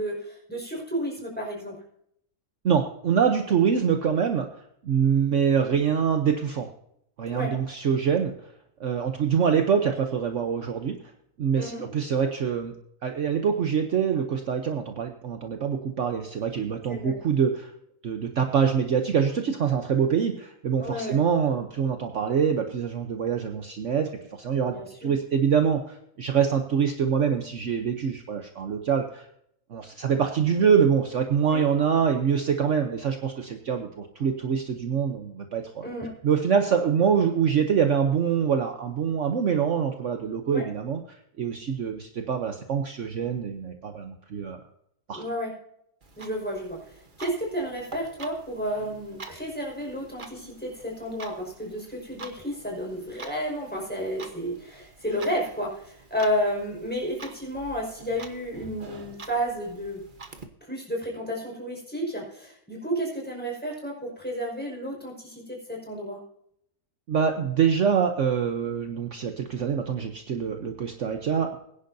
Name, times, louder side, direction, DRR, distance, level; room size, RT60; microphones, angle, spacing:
voice 1, 0.0-1.8 7.3-7.5 11.6-11.8 16.9-17.1 20.8-21.2 24.7-25.1 31.5-31.6 35.8-36.1 40.5-40.6 45.1-45.5 46.2-60.0 60.6-66.2, equal, 5° left, -2 dB, 5.4 m, -32 dB
voice 2, 2.6-4.5 4.8-6.7 7.2-8.3 8.8-11.0 11.4-12.7 13.0-17.7 18.0-29.3 29.7-35.8 36.2-41.0 41.4-44.6 45.1-45.2 67.1-71.6, right 7 dB, 55° right, 5 dB, 1.2 m, -25 dB
Clock, 46.0-60.4, right 4 dB, 35° right, 1.3 m, -46 dB
22.0 x 10.5 x 2.7 m, 0.73 s
omnidirectional pair, 1.6 m